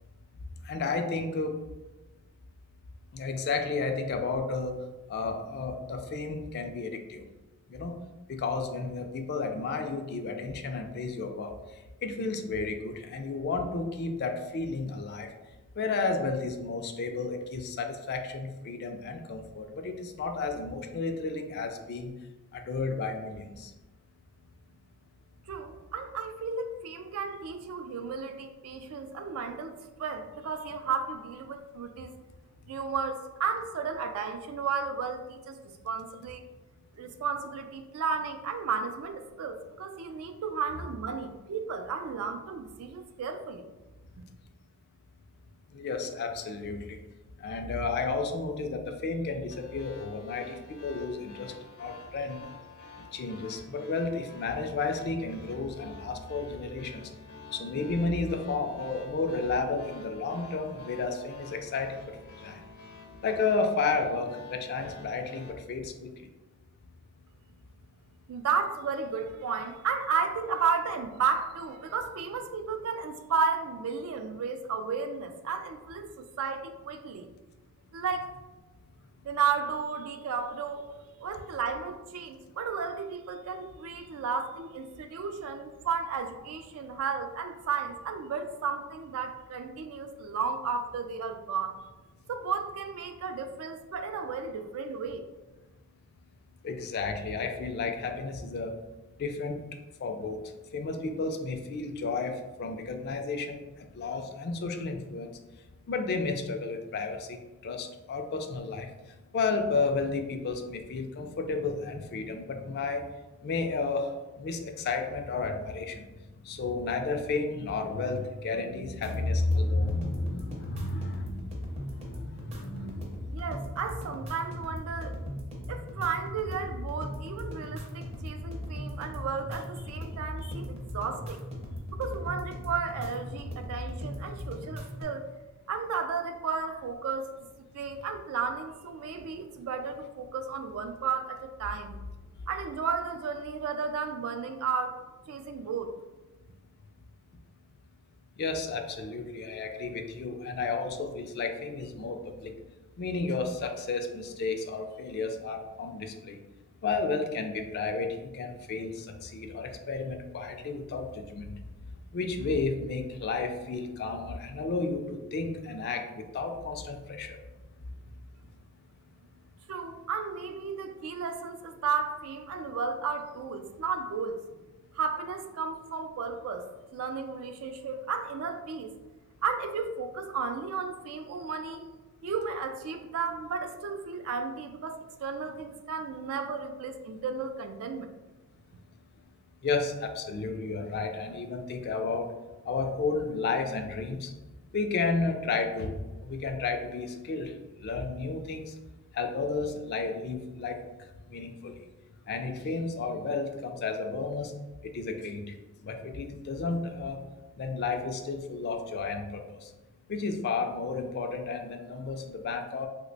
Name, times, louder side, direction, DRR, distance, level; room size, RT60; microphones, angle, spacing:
voice 1, 0.7-1.5 3.1-4.8 5.1-7.2 7.7-7.9 8.3-11.5 12.0-15.3 15.8-22.1 22.5-23.7 45.7-46.8 47.4-51.5 51.8-52.4 53.1-57.0 57.5-62.1 62.4-62.6 63.2-66.1 96.6-98.7 99.2-99.6 100.0-100.4 100.7-103.6 103.9-105.3 105.9-107.4 107.6-108.9 109.3-113.0 113.4-114.1 114.4-116.0 116.4-121.4 121.8-123.3 130.4-130.5 148.4-152.5 153.0-156.4 156.8-161.5 162.1-167.4 189.6-192.3 192.6-194.3 194.7-197.5 197.8-198.7 199.1-200.8 201.3-201.7 202.3-204.5 204.9-205.6 205.8-207.2 207.6-209.7 210.1-212.9, left 4 dB, 45° left, 5 dB, 0.3 m, -32 dB
voice 2, 25.5-32.1 32.7-36.4 37.0-43.6 68.3-77.3 77.9-78.3 79.2-80.8 81.2-91.8 92.3-95.2 123.3-125.2 125.7-131.4 131.9-135.3 135.7-137.3 137.7-141.9 142.5-145.0 145.3-145.9 169.7-174.4 174.9-176.7 176.9-178.9 179.4-181.9 182.2-188.1, right 5 dB, 75° right, 7 dB, 0.3 m, -33 dB
sound 1, 49.5-65.5, left 4 dB, 85° left, 0.8 m, -49 dB
sound 2, 119.0-135.0, left 1 dB, 30° right, 0.5 m, -38 dB
2.8 x 2.1 x 3.8 m, 1.1 s
head